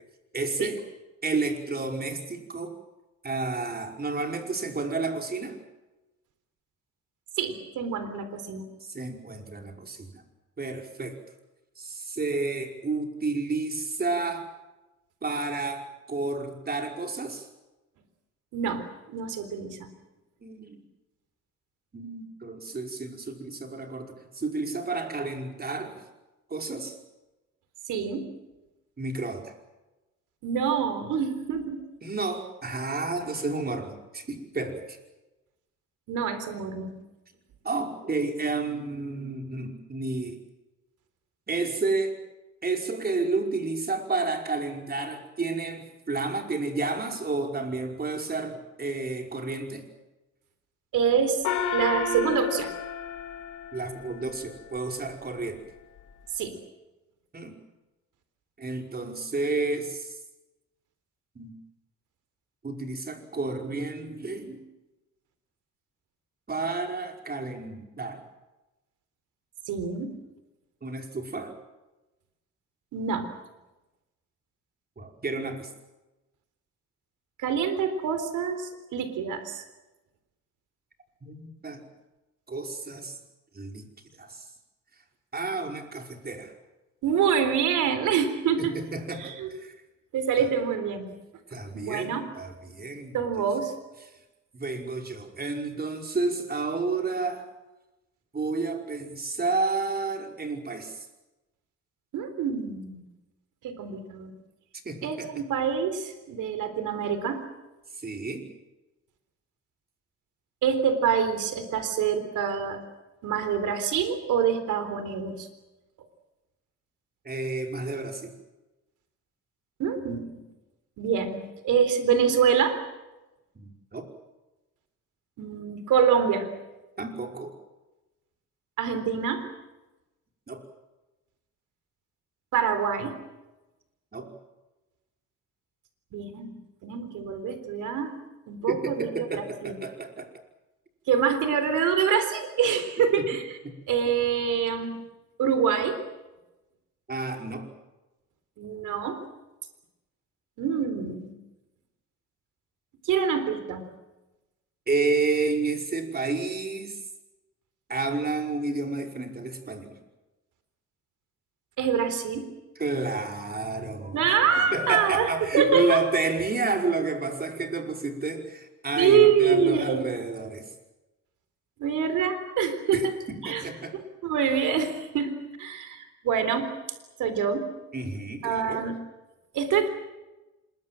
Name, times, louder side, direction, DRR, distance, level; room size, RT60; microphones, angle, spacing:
voice 1, 0.3-0.8 1.2-2.7 3.2-5.6 8.8-10.2 10.6-11.2 11.8-14.5 15.2-17.5 20.4-20.8 21.9-25.9 26.5-27.0 29.0-29.5 32.0-35.0 37.6-40.4 41.5-42.2 42.6-49.9 53.7-55.6 57.3-57.5 58.6-60.2 61.4-61.5 62.6-64.6 66.5-68.2 70.8-71.5 75.0-75.7 81.2-81.8 82.5-83.2 83.5-83.9 84.2-84.5 85.3-86.5 88.6-89.7 90.4-90.5 91.5-93.5 94.5-97.5 98.3-101.0 104.9-105.3 108.0-108.5 117.3-118.3 123.6-124.1 127.0-127.5 130.5-130.6 134.1-134.3 138.7-140.3 143.2-143.3 147.1-147.7 154.9-157.0 157.9-160.0 162.8-164.3 164.7-170.7 172.9-174.0 177.9-178.9, right 3 dB, 30° right, 4 dB, 5.3 m, -31 dB
voice 2, 7.4-8.7 18.5-19.9 27.9-28.3 30.4-31.8 36.1-37.0 50.9-51.4 51.7-52.7 56.4-56.6 69.7-70.1 72.9-73.3 77.4-79.6 87.0-88.8 89.2-89.5 90.1-91.2 91.7-92.2 93.1-93.7 102.1-103.0 103.6-104.3 105.0-107.4 110.6-112.8 113.2-115.5 119.8-120.4 121.0-122.8 125.4-126.5 128.8-129.4 132.5-133.1 136.1-136.5 136.8-138.1 138.5-139.7 141.1-143.6 143.9-145.0 145.4-146.0 148.6-149.2 150.6-151.3 153.0-153.9 161.8-162.5 164.1-166.0 169.0-170.1 171.8-173.1 173.4-173.7 173.9-175.3 175.6-176.7 177.2-177.7 178.4-179.0 179.5-179.9, right 7 dB, 80° right, 10 dB, 3.8 m, -25 dB
Gong, 51.4-54.4, left 7 dB, 80° left, 2.7 m, -31 dB
26.5 x 22.5 x 7.8 m, 1.0 s
cardioid pair, 90°, 30 cm